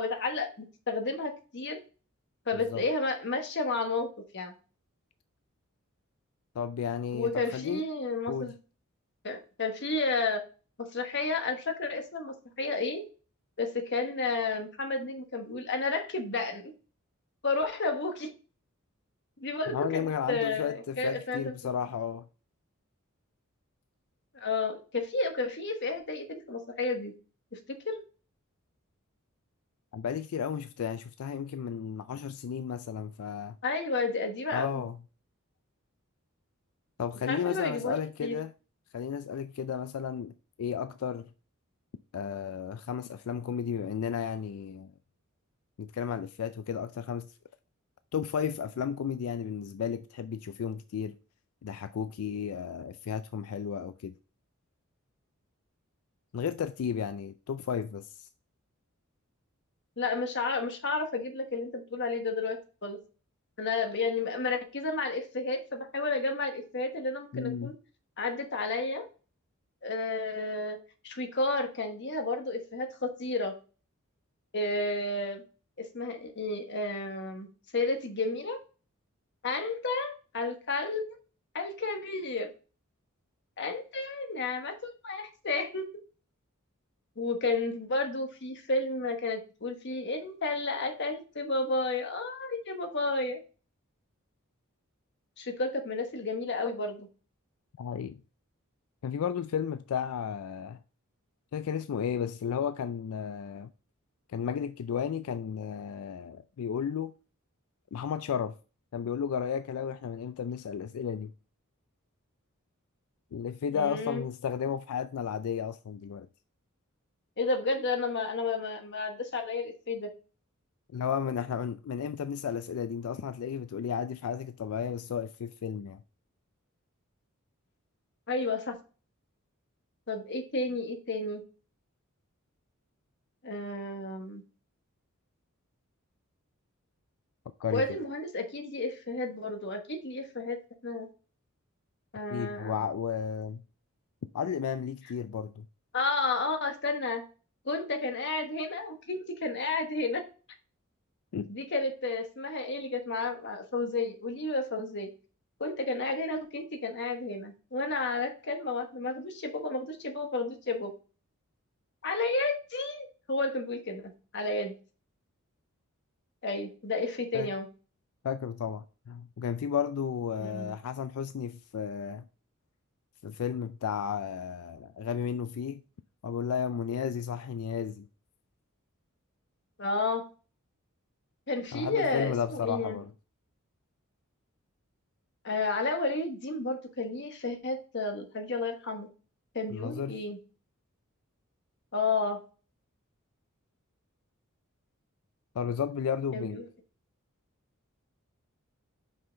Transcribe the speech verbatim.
بتعلق بتستخدمها كتير، بالظبط. فبتلاقيها ما- ماشية مع الموقف يعني. طب يعني طب وكان في خليني مصر قولي. كان في آه، مسرحية، أنا مش فاكرة اسم المسرحية إيه، بس كان آه، محمد نجم كان بيقول أنا راكب دقن بروح لأبوكي. دي برضه محمد نجم كان كانت عنده شوية آه، إفيهات كانت كتير إفيهات. بصراحة، اه. اه كان في كان في إفيهات تانية تاني في المسرحية دي تفتكر؟ بقالي كتير أوي ما شفتها، يعني شفتها يمكن من عشر سنين مثلا، ف أيوة دي قديمة أوي. اه. طب مش خليني عارفة ليه ما مثلا بيجيبوهاش أسألك كتير. كده خليني أسألك كده مثلا، ايه أكتر آه خمس أفلام كوميدي، بما إننا يعني نتكلم عن الإفيهات وكده، أكتر خمس توب فايف أفلام كوميدي يعني بالنسبة لك بتحبي تشوفيهم كتير، ضحكوكي، آه إفيهاتهم حلوة أو كده، من غير ترتيب يعني، توب فايف بس. لا مش ع... مش هعرف أجيب لك اللي أنت بتقول عليه ده دلوقتي خالص. أنا يعني م- مركزة مع الإفيهات، فبحاول أجمع الإفيهات اللي أنا ممكن أكون مم. عدت عليا. آه... شويكار كان ليها برضو إفيهات خطيرة. آه... اسمها إيه؟ آه... سيدتي الجميلة، أنت الكلب الكبير، أنت نعمة وإحسان. وكان برضو في فيلم كانت بتقول فيه انت اللي قتلت بابايا، اه يا بابايا. شريكار كانت من الناس الجميلة قوي برضو. حقيقي. كان في برضو الفيلم بتاع آه، مش فاكر كان اسمه ايه، بس اللي هو كان آه، كان ماجد الكدواني كان آه، بيقول له، محمد شرف كان بيقول له جرايه كلاوي احنا من امتى بنسأل الأسئلة دي. الإفيه ده أصلا امم بنستخدمه في حياتنا العادية أصلا دلوقتي. ايه ده بجد، انا ما انا ما ما ما عداش عليا الافيه ده. اللي هو من احنا من, من امتى بنسأل الأسئلة دي، انت أصلا هتلاقيه بتقوليه عادي في حياتك الطبيعية، بس هو إفيه في فيلم يعني. ايوه صح. طب ايه تاني ايه تاني؟ أم... فكري فؤاد كده. المهندس اكيد ليه افيهات برضو، اكيد ليه افيهات احنا. أكيد. وع- اه وعادل إمام ليه كتير برضو. اه, آه استنى، كنت كان قاعد هنا وكنت كان قاعد هنا. دي كانت اسمها ايه اللي كانت معاه مع فوزية؟ قولي له يا فوزية، كنت كان قاعد هنا وكنت كان قاعد هنا، وانا على الكلمة واحدة، ما تاخدوش يا بابا ما تاخدوش يا بابا ما تاخدوش يا بابا على يدي. هو اللي كان بيقول كده على يدي. ايوه ده افيه تاني فاكر اهو. فاكره طبعا. وكان في برضو آه، مم. حسن حسني في آه، في فيلم بتاع آه، غبي منه فيه، وبقول لها يا ام نيازي صحي نيازي. اه كان في انا بحب آه، الفيلم ده اسمه بصراحة ايه، برضو. آه علاء ولي الدين برضو كان ليه افيهات، آه، الحاج الله يرحمه كان بيقول الناظر. ايه. اه ترابيزات بلياردو كان وبينج. بيقول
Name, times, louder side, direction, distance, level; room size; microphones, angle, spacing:
voice 1, 0.0-1.8 2.5-4.1 4.3-4.5 7.1-8.5 9.2-10.4 10.9-13.0 13.6-16.7 17.4-18.3 19.4-21.7 24.3-27.1 27.5-28.0 33.6-34.8 37.3-38.0 38.2-38.4 60.0-63.0 63.6-67.7 68.2-69.0 69.8-70.8 71.0-73.5 74.5-75.4 75.8-77.5 77.7-78.6 79.4-81.0 81.5-82.5 83.6-85.9 87.2-93.4 95.4-97.1 113.7-114.2 117.4-120.1 128.3-128.8 130.1-131.4 133.4-134.4 137.7-141.1 142.1-142.8 145.9-147.2 147.6-150.2 151.5-155.1 155.6-160.9 162.0-164.7 166.4-167.7 170.4-170.7 179.8-180.2 181.5-183.0 185.4-189.1 189.5-190.4 191.9-192.4 196.3-196.6, left 3 dB, 55° left, 1.3 m, -32 dB
voice 2, 6.6-7.8 8.3-8.5 19.7-22.3 29.9-33.6 34.5-35.0 37.0-38.5 38.9-40.3 40.6-41.3 42.1-44.9 45.8-47.3 48.1-51.1 51.6-54.1 56.3-58.3 67.3-67.7 97.8-98.2 99.0-100.8 101.5-103.7 104.3-107.1 107.9-108.6 108.9-111.3 113.3-116.3 120.9-126.0 137.6-138.0 142.3-143.6 144.3-145.7 151.3-151.5 167.3-167.5 168.2-172.3 173.2-175.8 176.2-178.1 181.7-183.1 189.7-190.2 195.6-196.6, left 7 dB, 90° left, 0.4 m, -33 dB
5.7 x 5.5 x 3.9 m
head